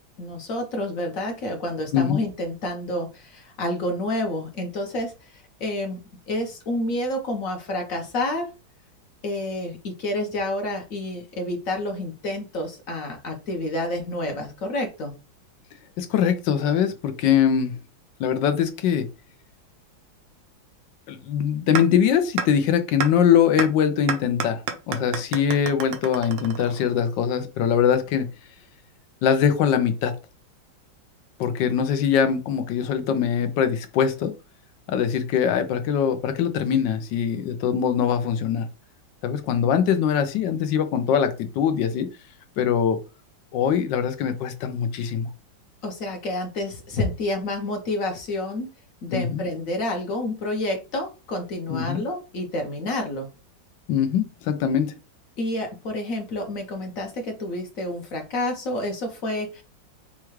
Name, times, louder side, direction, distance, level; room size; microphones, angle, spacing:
voice 1, 0.2-5.1 5.6-6.0 6.3-8.5 9.2-15.1 45.8-48.7 49.0-53.3 55.4-59.6, left 1 dB, 55° left, 1.1 m, -29 dB
voice 2, 16.0-17.8 18.2-19.1 21.1-24.6 24.9-28.3 29.2-30.1 31.4-34.3 34.9-38.7 39.2-42.1 42.6-43.0 43.5-45.3 49.1-49.4 51.7-52.0 53.9-55.0, left 8 dB, 70° left, 1.3 m, -22 dB
sound 1, 21.8-21.9 22.4-22.5 23.0-23.1 23.6-23.7 24.1-27.0, right 7 dB, 80° right, 1.4 m, -28 dB
5.7 x 2.3 x 3.1 m
omnidirectional pair, 2.1 m